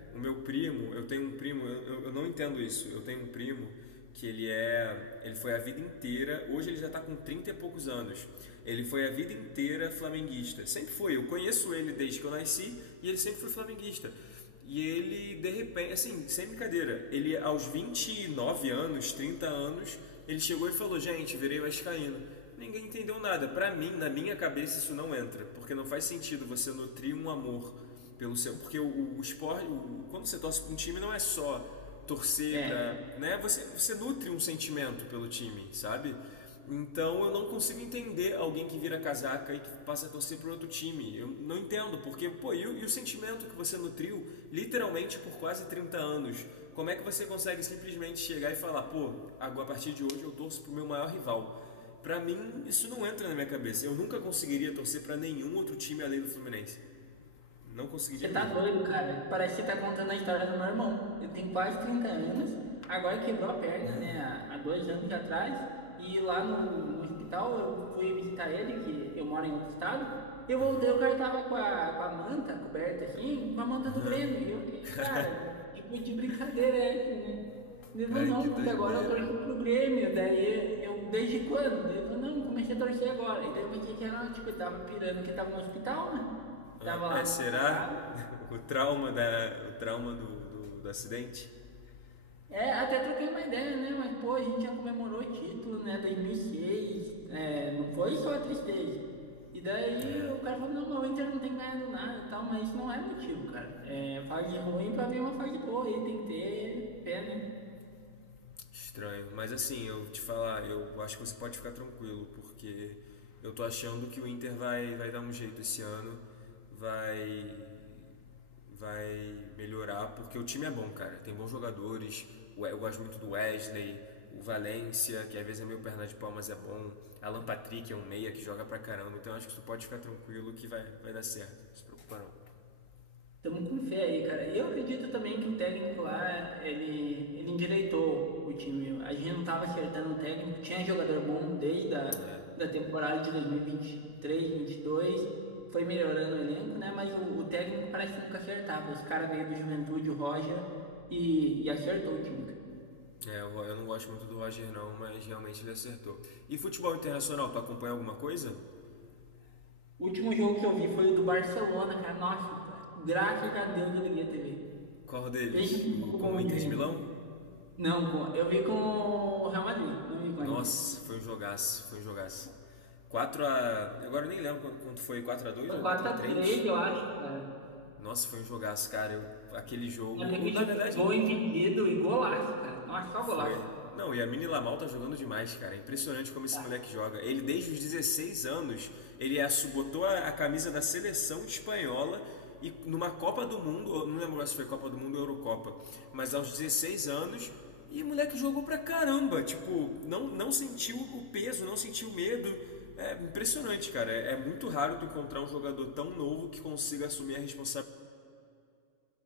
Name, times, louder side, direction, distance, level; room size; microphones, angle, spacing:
voice 1, 0.1-3.7 4.2-8.2 8.6-12.8 13.0-14.1 14.6-20.0 20.3-22.2 22.6-27.7 28.2-31.7 32.1-36.2 36.7-44.3 44.5-46.4 46.8-51.5 52.0-56.7 57.7-58.5 63.8-64.2 68.1-68.2 70.6-70.8 73.9-74.4 74.8-75.3 76.3-76.5 78.1-79.2 86.8-87.9 88.1-91.4 100.0-100.3 108.7-112.3 112.6-112.9 113.4-116.2 116.8-117.6 118.8-122.2 122.6-124.0 124.3-126.9 127.2-131.5 132.1-132.3 142.2-142.4 153.2-156.2 156.5-158.6 165.1-167.0 170.4-172.5 173.1-176.6 178.0-181.1 183.4-188.9 189.2-192.2 192.6-195.7 196.1-197.5 197.9-202.6 203.0-207.8, left 5 dB, 65° left, 1.4 m, -35 dB
voice 2, 58.2-62.5 62.9-65.6 66.0-70.1 70.5-75.5 75.7-77.4 77.9-86.3 86.8-88.0 92.5-99.0 99.5-107.5 133.4-142.2 142.6-145.3 145.7-150.7 151.1-152.5 160.0-164.6 165.5-166.8 167.8-170.6 175.7-177.5 180.1-183.5 186.5-186.7, right 1 dB, 65° right, 3.7 m, -33 dB
26.5 x 23.0 x 7.4 m
omnidirectional pair, 1.6 m